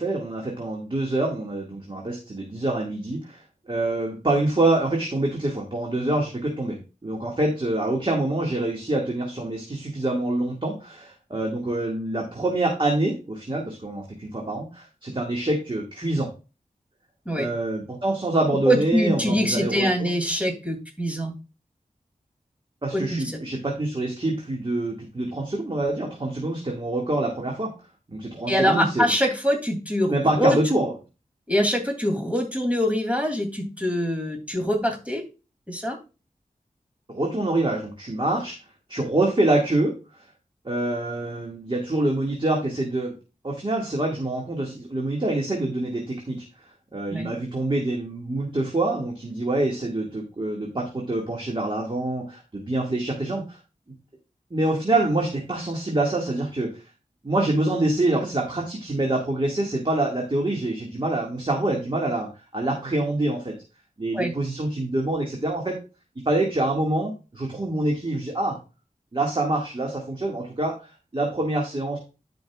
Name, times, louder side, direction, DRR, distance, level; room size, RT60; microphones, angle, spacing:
voice 1, 0.0-16.3 17.4-20.1 22.8-27.7 28.1-29.1 30.1-30.9 37.1-38.6 38.9-40.0 40.6-43.1 43.4-46.4 46.9-53.6 54.5-56.8 57.2-62.3 62.5-63.5 64.0-65.8 66.3-68.6 69.1-72.0, right 2 dB, 35° right, -1 dB, 1.9 m, -26 dB
voice 2, 18.6-21.3 22.9-23.4 28.5-30.6 31.5-35.2 35.7-36.0 47.1-47.3 64.1-64.3, equal, 10° right, 2 dB, 2.7 m, -24 dB
13.0 x 5.2 x 2.4 m, 0.31 s
wide cardioid pair, 60°, 14 cm